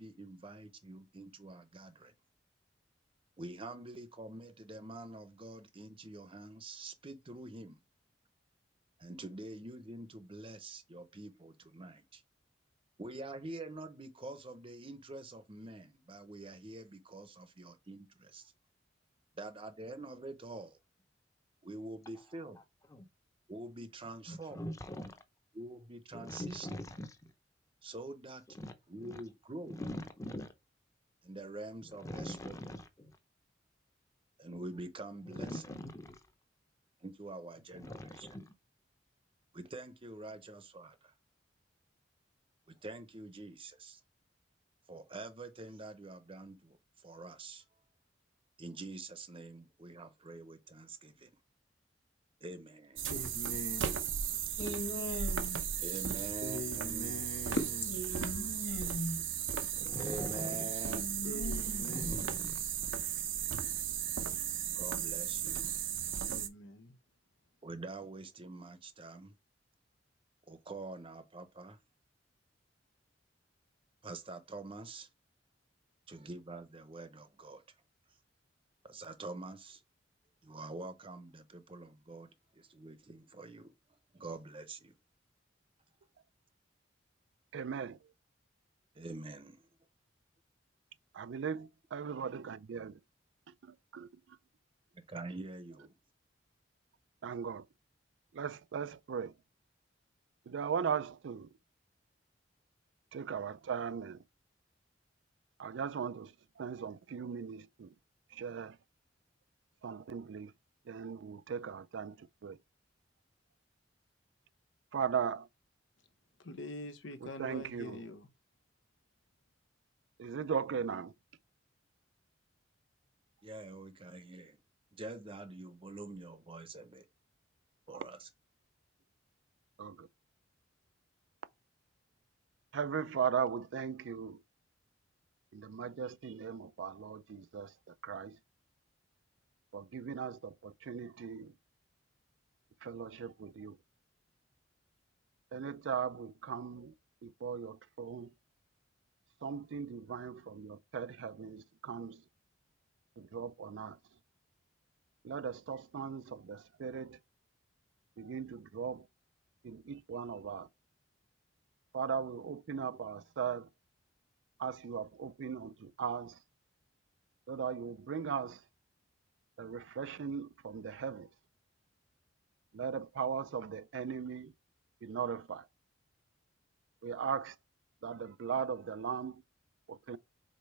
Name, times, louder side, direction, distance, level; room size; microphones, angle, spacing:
voice 1, 0.0-2.1 3.4-7.8 9.0-12.2 13.0-18.5 19.4-20.8 21.6-22.6 23.5-24.6 25.5-26.8 27.8-28.4 28.9-29.8 31.2-32.6 34.4-35.6 37.0-38.3 39.5-41.1 42.7-44.0 44.9-47.6 48.6-51.3 52.4-53.1 55.8-57.2 59.9-61.1 62.0-62.2 64.8-65.8 67.6-69.3 70.5-71.8 74.0-75.1 76.1-77.6 78.8-79.8 80.4-83.7 84.1-85.0 88.9-89.6 94.9-96.0 123.4-124.6 124.9-127.1 127.9-128.3, right 2 dB, 30° right, 0.7 m, -46 dB
voice 2, 24.3-25.1 26.1-27.3 28.5-29.2 29.7-30.5 32.0-33.2 35.2-36.2 37.7-38.5 59.7-60.7 61.8-62.5, left 1 dB, 15° left, 0.8 m, -43 dB
sound 1, 53.0-66.5, right 9 dB, 90° right, 0.8 m, -36 dB
voice 3, 53.1-54.0 56.4-57.9 61.2-62.4 66.3-67.0 116.4-118.3, left 2 dB, 85° left, 0.9 m, -44 dB
voice 4, 54.6-55.6 57.5-59.2 60.8-62.1, left 1 dB, 65° left, 1.3 m, -39 dB
voice 5, 87.5-88.0 91.1-93.0 93.9-94.1 97.2-97.6 98.3-99.3 100.5-101.5 103.1-104.2 105.6-106.3 106.6-107.9 108.4-108.8 109.8-110.5 110.9-112.1 112.4-112.6 114.9-115.5 117.4-118.0 120.2-121.1 129.8-130.1 132.7-134.4 135.5-137.7 138.0-138.3 139.7-141.5 142.8-143.8 145.5-146.9 147.2-148.3 149.4-152.2 153.2-154.0 155.2-157.2 158.2-159.0 159.6-160.7 161.9-163.7 164.6-166.3 167.5-168.6 169.6-171.3 172.7-174.5 175.0-175.6 177.0-177.5 178.0-179.4 179.9-180.2, right 7 dB, 75° right, 0.4 m, -38 dB
5.2 x 4.3 x 4.5 m
head